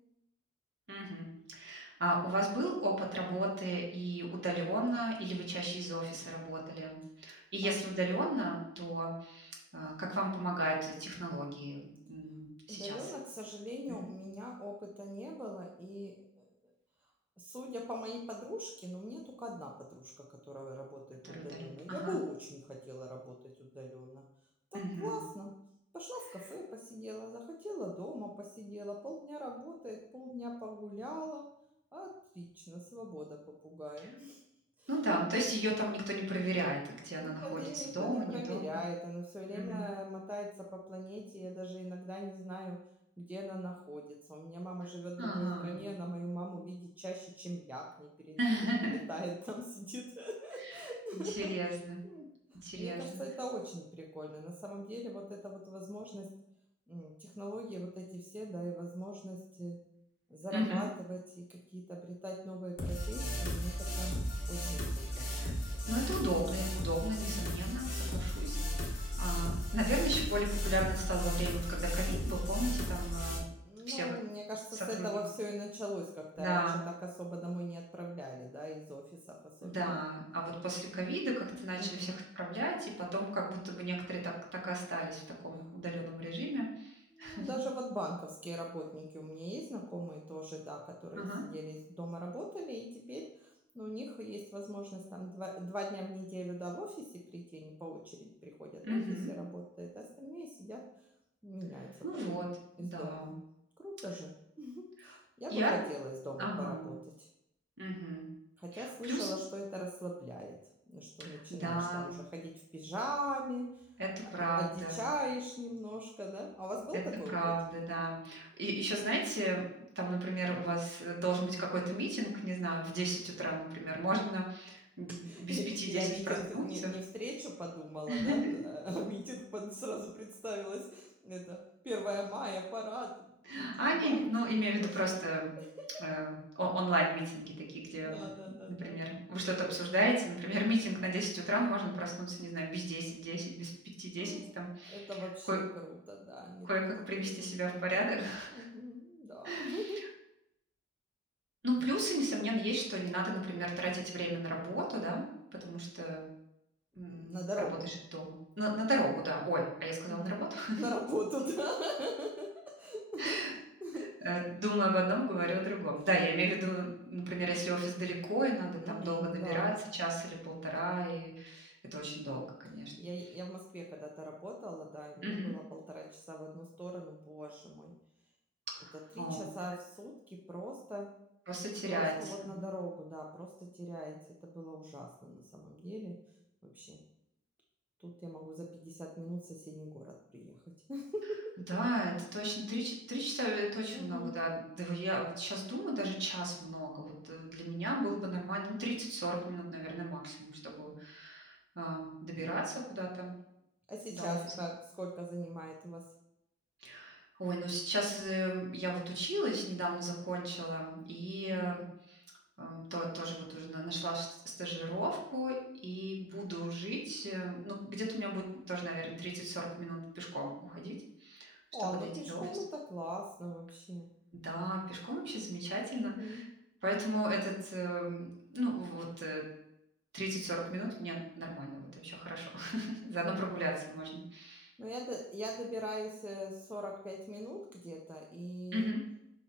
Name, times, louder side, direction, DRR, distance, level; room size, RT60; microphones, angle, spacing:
voice 1, 0.9-13.0 13.9-14.1 21.2-22.2 24.7-25.2 34.9-38.8 39.5-39.8 45.2-45.8 48.4-49.0 50.6-50.9 51.1-52.0 52.6-53.2 60.5-60.9 65.1-65.5 65.9-73.4 73.9-74.2 74.9-75.2 76.4-76.8 79.6-87.5 91.1-91.4 98.8-99.3 102.0-102.5 102.8-103.3 105.0-105.1 105.5-105.8 106.4-106.9 107.8-108.3 108.7-109.3 111.2-112.2 114.0-115.0 116.9-117.0 117.3-119.6 119.9-126.9 128.1-128.5 133.5-135.5 136.0-138.2 138.7-143.7 144.0-145.2 145.5-145.6 146.6-148.7 149.4-150.1 151.6-155.3 155.6-156.2 156.9-160.8 163.2-163.6 164.2-172.9 175.2-175.5 178.8-179.4 181.5-182.5 191.7-203.3 204.1-204.5 206.8-211.8 212.1-212.2 212.6-214.3 214.6-220.9 221.2-222.0 222.3-222.5 224.3-226.5 226.8-229.4 230.1-234.7 238.7-239.0, right 1 dB, 60° right, -1 dB, 1.5 m, -35 dB
voice 2, 12.7-16.5 17.4-24.2 24.7-25.5 25.9-31.4 31.9-34.4 34.8-34.9 37.2-42.8 43.2-48.4 48.8-51.6 52.0-56.3 56.9-59.8 60.3-64.2 64.5-65.3 65.7-65.8 73.6-80.0 81.5-82.2 87.1-100.8 101.4-101.9 102.8-103.3 103.8-107.3 108.6-110.6 110.9-113.8 114.2-114.3 114.6-117.4 125.1-134.3 134.7-135.3 135.6-136.0 137.8-139.0 139.4-139.5 144.2-144.5 144.9-146.9 147.2-147.9 148.5-150.0 157.1-157.9 160.1-160.4 160.8-163.4 163.8-164.1 168.8-169.7 173.0-177.9 179.1-181.1 181.9-186.2 186.6-187.0 188.0-190.6 190.9-191.6 193.9-194.3 203.9-206.1 211.5-211.8 221.7-224.1 225.9-226.5 234.8-238.9, equal, 10° right, -1 dB, 0.6 m, -42 dB
Future Bass Loop, 62.8-73.4, equal, 45° left, 1.3 m, -35 dB
5.4 x 4.3 x 4.1 m, 0.79 s
head